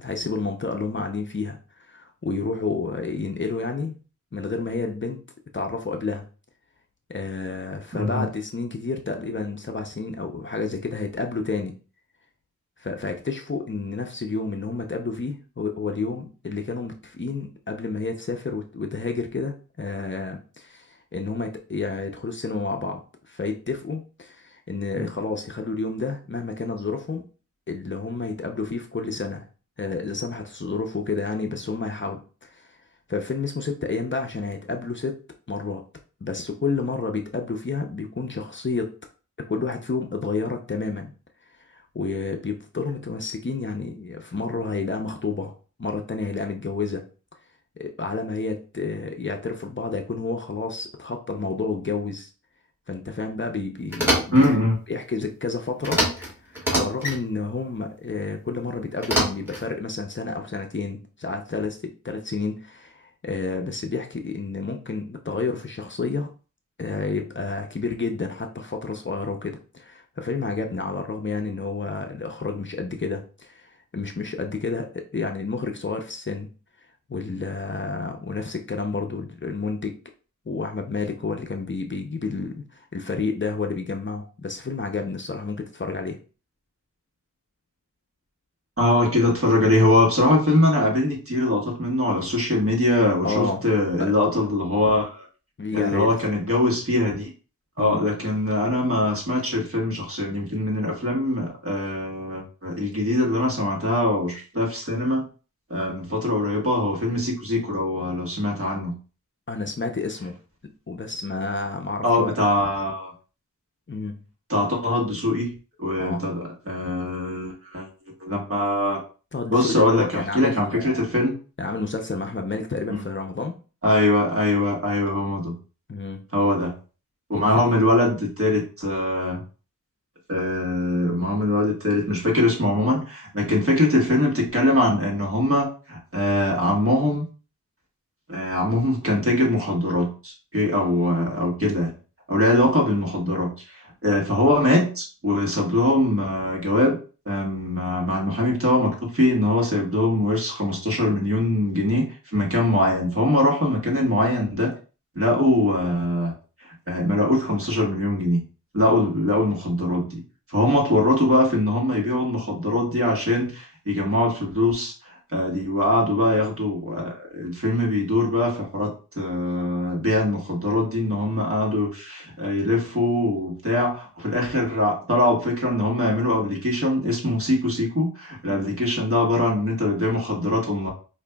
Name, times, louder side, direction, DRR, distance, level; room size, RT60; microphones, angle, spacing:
voice 1, 0.0-1.6 1.9-4.0 4.3-5.2 5.5-6.3 7.1-11.7 12.8-27.3 27.7-29.5 29.8-32.8 33.1-35.2 35.5-35.8 36.2-38.9 39.5-41.1 41.7-47.0 47.8-52.3 52.9-54.6 54.9-56.0 56.5-66.3 66.8-76.5 77.1-80.0 80.5-86.2 93.2-93.6 94.0-94.1 95.6-96.1 97.8-98.0 109.5-110.4 110.9-112.3 113.9-114.2 116.0-116.3 119.3-121.0 121.6-123.5 125.9-126.2 127.3-127.6 133.5-133.7 178.5-178.6, left 4 dB, 40° left, 4 dB, 0.6 m, -30 dB
voice 2, 7.9-8.2 24.9-25.1 54.3-54.7 88.8-95.2 95.7-97.3 97.8-105.3 105.7-108.9 112.0-113.1 114.5-115.5 115.8-117.8 118.2-119.0 119.5-121.3 122.9-123.0 123.8-125.5 126.3-126.7 127.3-129.4 130.3-137.2 138.3-141.9 142.3-147.0 147.3-152.1 152.3-154.7 155.1-156.3 156.9-158.4 158.7-160.2 160.5-164.9 165.3-180.9, left 1 dB, 45° right, -1 dB, 1.4 m, -22 dB
sound 1, 53.9-54.5 55.8-56.3 56.5-57.2 59.0-59.7, equal, 5° right, 1.8 m, -24 dB
4.8 x 2.6 x 2.2 m, 0.36 s
wide cardioid pair, 45°, 31 cm